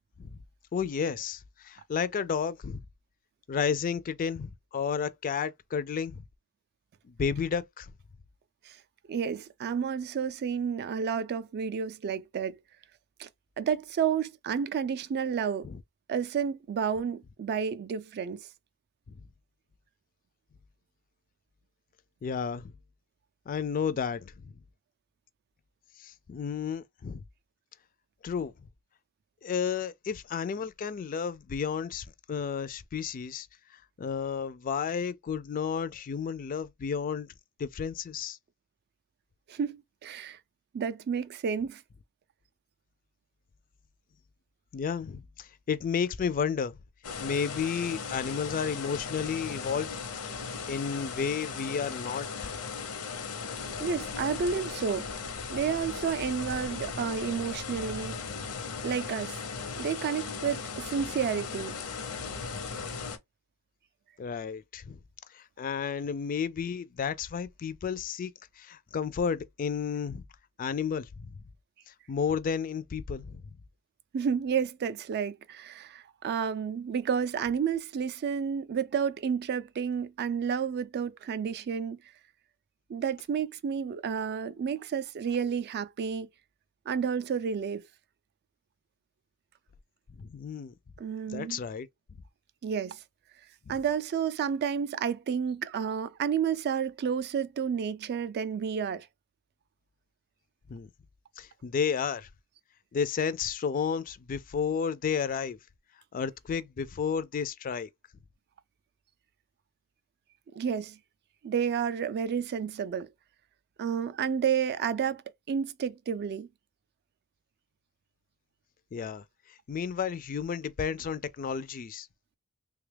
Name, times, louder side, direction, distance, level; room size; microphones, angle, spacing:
voice 1, 0.7-2.8 3.5-6.2 7.0-7.9 15.6-15.8 19.1-19.2 22.2-22.7 23.5-24.3 26.0-27.2 28.2-28.5 29.4-33.5 34.0-37.3 37.6-38.4 44.7-46.8 47.2-49.9 50.7-52.5 64.2-65.0 65.3-68.3 68.6-70.2 70.6-71.4 71.9-73.4 90.2-90.7 91.3-91.9 93.7-93.8 100.7-100.9 101.4-102.3 102.9-105.6 106.1-107.9 118.9-119.2 119.7-122.1, left 6 dB, 40° left, 0.3 m, -32 dB
voice 2, 9.1-12.6 13.2-13.3 13.6-15.7 16.1-18.5 39.5-40.4 40.7-41.8 53.8-55.1 55.5-58.2 58.8-59.4 59.8-61.8 74.1-82.0 82.9-86.3 86.9-87.9 91.0-91.6 92.6-93.0 93.7-99.1 110.5-111.0 111.4-113.1 113.8-115.2 115.5-116.5, right 7 dB, 45° right, 0.3 m, -31 dB
sound 1, 47.0-63.2, left 5 dB, 85° left, 0.8 m, -37 dB
3.2 x 2.3 x 3.3 m
head